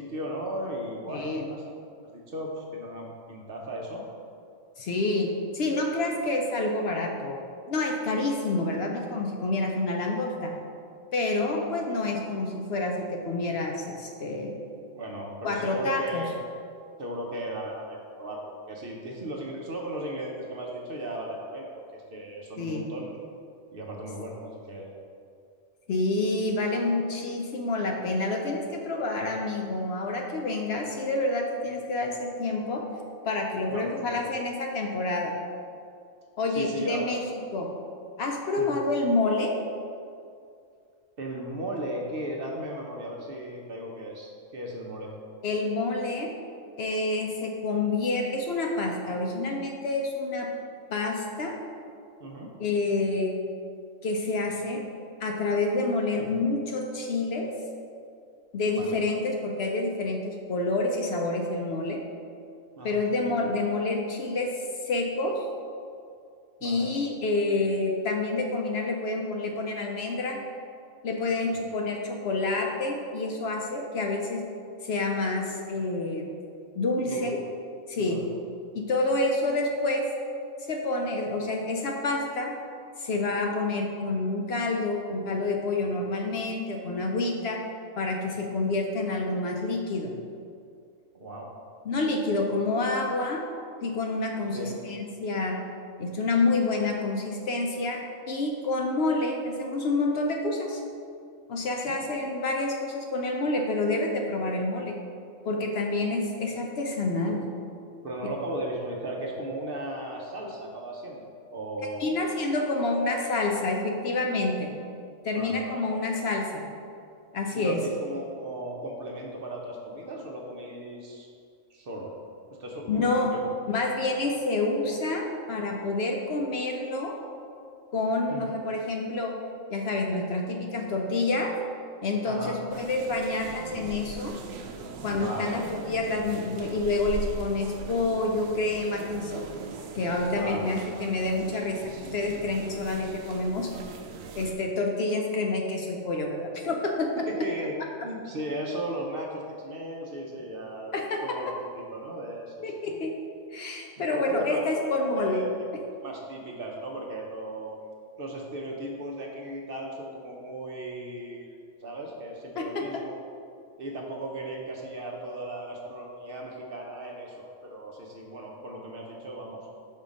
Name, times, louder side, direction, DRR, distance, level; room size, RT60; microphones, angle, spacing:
voice 1, 0.0-1.6 2.0-4.0 14.9-16.3 17.0-23.1 23.7-24.9 33.7-34.3 36.5-37.1 38.6-38.8 41.2-45.1 52.2-52.5 58.6-59.0 62.8-63.0 66.6-66.9 71.5-71.6 77.0-77.3 78.0-78.2 91.1-91.5 94.5-94.8 101.8-102.0 108.0-111.2 111.5-112.2 115.3-115.9 117.5-121.3 121.7-122.1 122.5-123.4 128.3-128.5 132.2-132.6 135.1-135.7 140.3-140.7 147.2-147.8 148.0-152.9 154.0-155.5 156.0-157.8 158.2-163.1 163.8-169.6, right 1 dB, 55° right, 0 dB, 0.7 m, -36 dB
voice 2, 1.1-1.5 4.8-7.4 7.7-10.5 11.1-14.5 15.4-16.2 22.6-22.8 25.9-32.8 33.2-35.3 36.4-37.2 37.5-37.7 38.2-39.6 45.4-46.3 46.8-50.5 50.9-51.6 52.6-53.3 54.0-54.8 55.2-57.5 58.5-62.0 62.8-65.5 66.6-70.4 71.0-74.4 74.8-76.3 76.8-77.4 77.9-78.2 78.7-80.0 80.6-82.5 83.0-87.6 88.0-90.1 91.8-93.4 93.8-95.6 96.0-98.0 98.3-100.8 101.5-105.0 105.5-107.4 112.0-114.7 115.2-116.6 117.3-117.8 122.9-123.3 123.7-127.2 127.9-129.3 129.7-131.5 132.0-134.3 135.0-139.4 139.9-143.7 144.4-147.1 150.9-151.4 152.6-153.1 153.5-155.4 162.6-163.0, left 2 dB, 60° left, 1 dB, 0.7 m, -28 dB
sound 1, 132.7-144.6, right 4 dB, 90° right, 1.0 m, -40 dB
5.6 x 3.6 x 5.1 m, 2.4 s
omnidirectional pair, 1.3 m